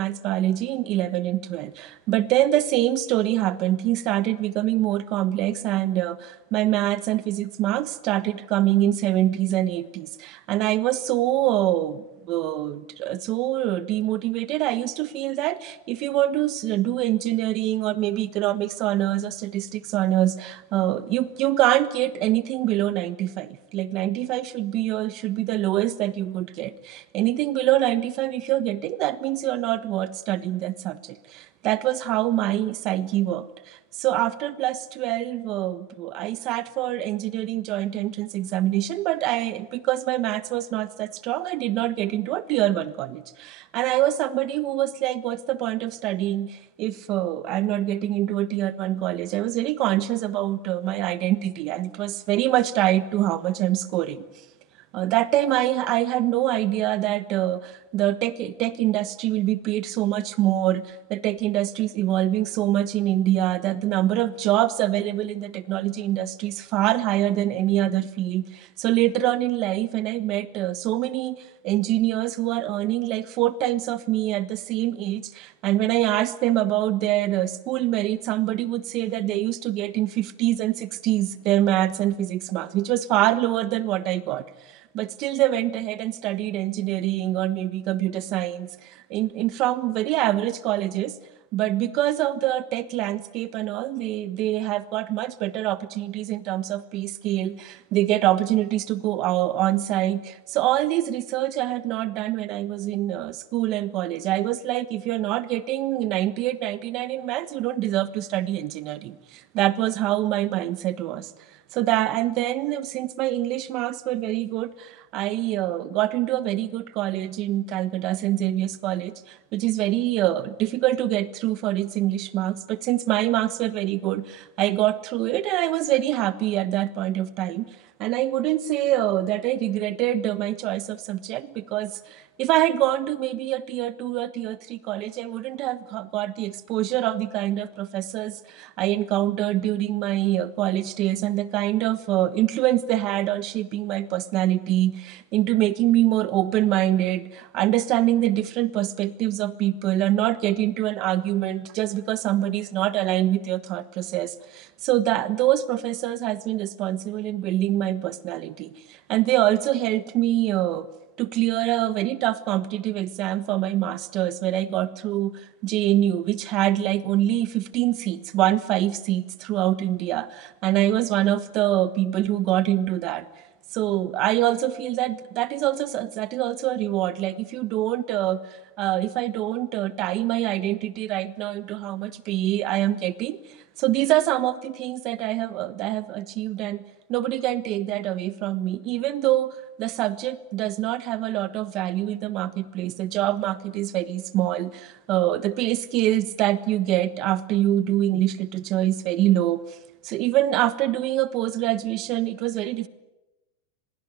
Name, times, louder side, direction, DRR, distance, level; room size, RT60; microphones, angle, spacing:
voice 1, 0.0-54.2 54.9-71.4 71.6-91.2 91.5-111.3 111.7-127.7 128.0-160.9 161.2-173.3 173.7-178.5 178.8-183.4 183.8-199.6 200.0-202.9, right 14 dB, 40° right, 13 dB, 1.3 m, -25 dB
26.5 x 19.5 x 9.5 m, 1.0 s
supercardioid pair, 160°, 0 cm